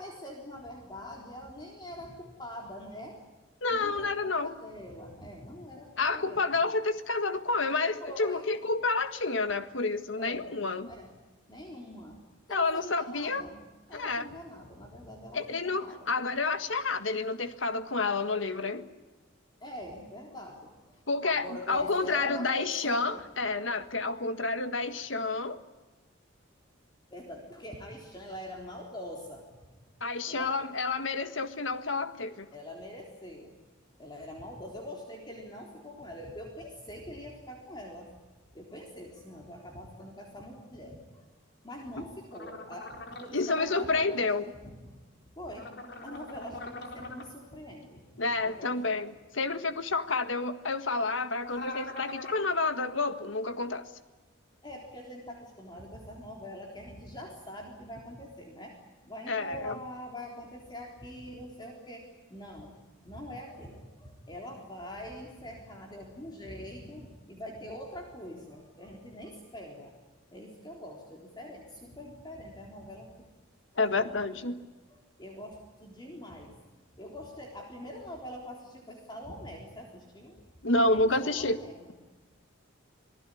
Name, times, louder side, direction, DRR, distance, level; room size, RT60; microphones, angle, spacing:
voice 1, 0.0-3.2 3.7-6.7 8.0-8.5 10.2-10.5 10.8-11.1 11.5-12.2 12.5-13.6 13.9-16.1 19.6-20.7 21.2-23.3 23.7-24.0 27.1-29.6 30.3-30.5 32.5-33.6 34.0-41.3 41.6-44.3 44.6-45.0 45.3-45.7 46.0-48.0 48.4-48.7 54.6-58.7 59.1-62.8 63.0-69.9 70.3-73.3 73.8-74.6 74.9-76.6 77.0-80.4 80.9-81.9, left 1 dB, 20° left, 0 dB, 3.8 m, -44 dB
voice 2, 3.6-4.5 6.0-10.9 12.5-13.4 13.9-14.3 15.3-18.8 21.1-25.6 30.0-32.5 43.3-44.4 48.2-53.9 59.3-59.7 73.8-74.6 80.6-81.6, left 3 dB, 75° left, 10 dB, 1.7 m, -29 dB
sound 1, 42.3-43.8 45.5-47.3 51.4-52.5, left 2 dB, 60° left, 4.2 m, -42 dB
27.5 x 18.0 x 10.0 m, 1.2 s
head